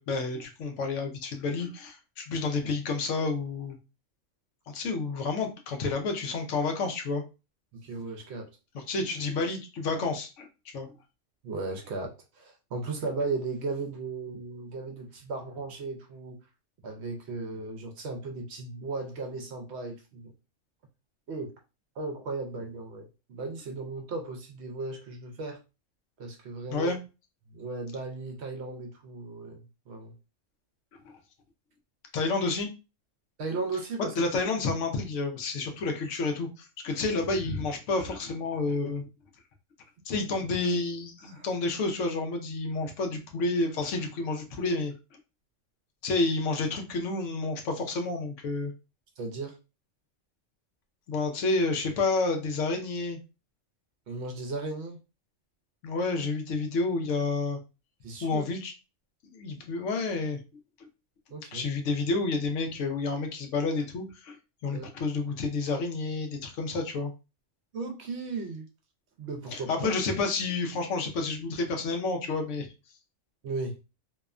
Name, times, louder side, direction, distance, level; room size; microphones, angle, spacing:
voice 1, 0.0-3.8 4.7-7.2 8.7-10.5 10.7-10.9 26.7-27.0 32.1-32.7 34.2-39.1 40.1-44.9 46.0-48.7 51.1-53.2 55.8-57.6 58.2-58.7 59.3-60.4 61.5-64.4 64.6-67.1 69.5-72.7, left 3 dB, 75° left, 0.9 m, -30 dB
voice 2, 7.7-8.5 11.4-16.4 16.8-20.3 21.3-21.5 22.0-25.6 26.2-26.9 27.5-30.2 33.4-34.1 41.3-41.5 49.2-49.6 54.1-55.0 58.0-58.4 61.3-61.7 64.7-64.9 67.7-68.7 69.2-69.9 73.4-73.8, right 3 dB, 65° right, 0.8 m, -36 dB
2.7 x 2.1 x 2.4 m
omnidirectional pair, 1.3 m